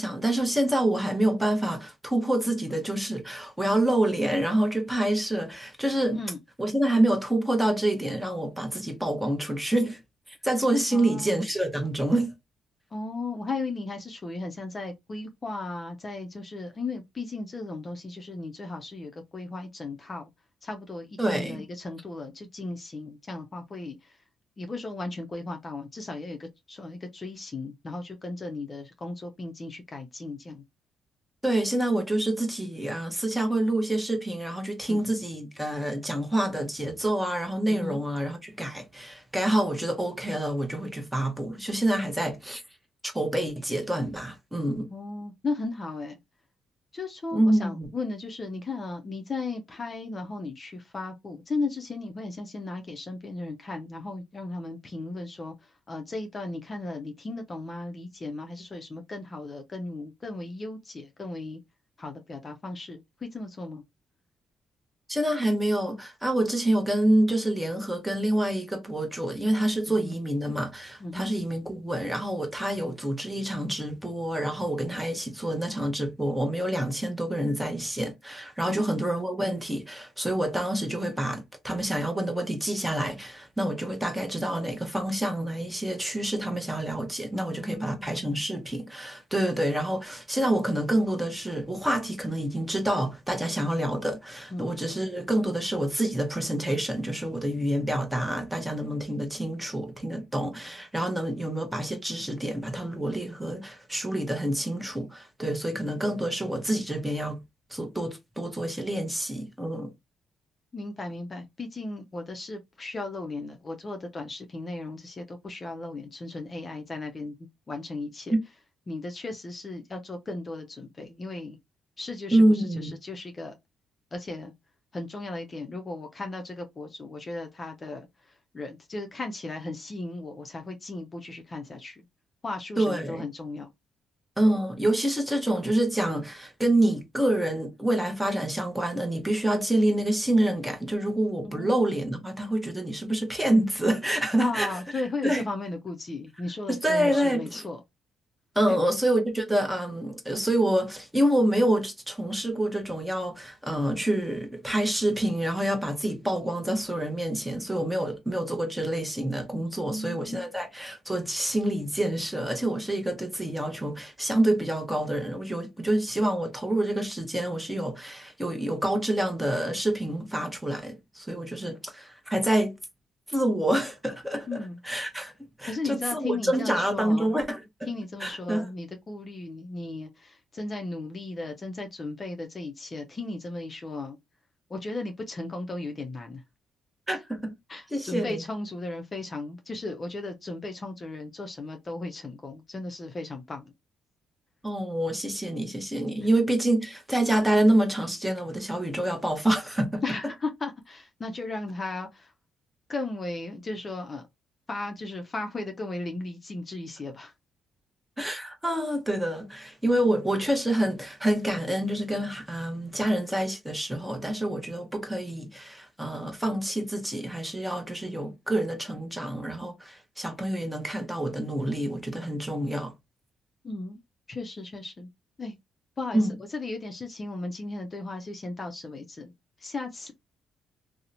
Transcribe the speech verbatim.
想，但是现在我还没有办法突破自己的，就是我要露脸，然后去拍摄，就是嗯，我现在还没有突破到这一点，让我把自己曝光出去，在做心理建哦设当中。哦，我还以为你还是处于很像在规划啊，在就是因为毕竟这种东西就是你最好是有一个规划一整套，差不多一定的一对，个程度了就进行，这样的话会，也不是说完全规划到啊，至少要有一个说一个追寻，然后就跟着你的工作并进去改进，这样。对，现在我就是自己啊，私下会录一些视频，然后去听自嗯己呃讲话的节奏啊，然后内容嗯啊，然后去改，改好我觉得 OK 了，我就会去发布。就现在还在筹备阶段吧，嗯哦，那很好诶。就是说，我想嗯。问的就是，你看啊，你在拍，然后你去发布，在那之前，你会很像先拿给身边的人看，然后让他们评论说，呃，这一段你看了，你听得懂吗？理解吗？还是说有什么更好的、更更为优解、更为好的表达方式？会这么做吗？现在还没有啊，我之前有跟就是联合跟另外一个博主，因为他是做移民的嘛，嗯哼，他是移民顾问，然后我他有组织一场直播，然后我跟他一起做那场直播，我们有两千多个人在线，然后就很多人问问题，所以我当时就会把他们想要问的问题记下来，那我就会大概知道哪个方向哪一些趋势他们想要了解，那我就可以把它拍成视频。对对对，然后现在我可能更多的是我话题可能已经知道大家想要聊的。我嗯。只是更多的是我自己的 presentation，就是我的语言表达，大家能不能听得清楚、听得懂，然后能有没有把一些知识点把它罗列和梳理得很清楚。对，所以可能更多是我自己这边要做多多做一些练习。嗯明白明白，毕竟我的是不需要露脸的，我做的短视频内容这些都不需要露脸，纯纯 A I 在那边完成一切。你的确实是要做更多的准备，因为是就是不是就是嗯，就是一个，而且很重要的一点，如果我看到这个博主，我觉得他的人就是看起来很吸引我，我才会进一步继续看下去。话术什么都很对。重要。嗯，尤其是这种就是讲跟你个人未来发展相关的，你必须要建立那个信任感。就如果我不嗯，露脸的话，他会觉得你是不是骗子？啊，对，会有这方面的顾忌，你说的真的是对对，没错。对，嗯，所以我就觉得，嗯，所以我因为我没有从事过这种要，嗯，去拍视频，然后要把自己曝光在所有人面前，所以我没有没有做过这类型的工作，所以我现嗯。在在做心理建设，而且我是一个对自己要求相对比较高的人，我就我就希望我投入这个时间，我是有有有高质量的视频发出来，所以我就是还在自我 嗯，可是你知道，就自我挣听你这样扎当中。说哦，听你这么说，你的顾虑，你你正在努力的，正在准备的这一切，听你这么一说哦，我觉得你不成功都有点难。谢准备谢你。充足的人非常，就是我觉得准备充足的人做什么都会成功，真的是非常棒。哦，谢谢你，谢谢你，因为毕竟在家待了那么长时间了，我的小宇宙要爆发。那就让他更为，就是说，呃，发就是发挥的更为淋漓尽致一些吧。啊！对的，因为我我确实很很感恩，就是跟嗯家人在一起的时候，但是我觉得我不可以呃放弃自己，还是要就是有个人的成长，然后小朋友也能看到我的努力，我觉得很重要。嗯，确实确实。哎，不好意思，嗯，我这里有点事情，我们今天的对话就先到此为止。下次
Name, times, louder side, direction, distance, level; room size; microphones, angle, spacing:
voice 1, 0.0-6.2 6.6-10.0 10.3-12.3 21.2-21.6 31.4-42.6 43.0-44.9 47.3-47.9 65.1-107.4 107.7-109.9 118.3-118.4 122.3-122.9 132.8-133.2 134.4-144.7 145.2-145.4 146.7-147.6 148.5-172.8 173.3-174.6 174.8-175.3 175.6-177.9 178.2-178.7 187.1-187.5 187.9-188.4 194.6-200.0 208.2-222.9 226.1-226.3, right 1 dB, 10° right, 0.7 m, -27 dB
voice 2, 10.9-11.4 12.9-20.3 20.6-24.2 24.6-30.6 34.9-35.0 37.6-38.0 44.9-46.2 46.9-61.6 62.0-63.8 69.9-70.2 71.0-71.3 78.7-78.8 87.3-88.4 94.5-94.7 105.7-106.1 110.7-117.3 117.7-118.4 118.9-121.6 122.0-123.6 124.1-124.5 124.9-132.1 132.4-133.7 141.4-141.7 144.4-147.8 148.7-148.8 159.9-160.5 174.5-174.8 175.6-177.3 177.9-184.2 184.7-186.4 187.1-187.2 187.7-193.7 200.0-202.3 202.9-204.3 204.7-207.3 223.6-224.0 224.3-225.1 225.4-225.6 226.0-226.2 226.5-229.3 229.6-230.1, left 3 dB, 35° left, 0.5 m, -36 dB
2.8 x 2.0 x 2.5 m
cardioid pair, 90°, 0 cm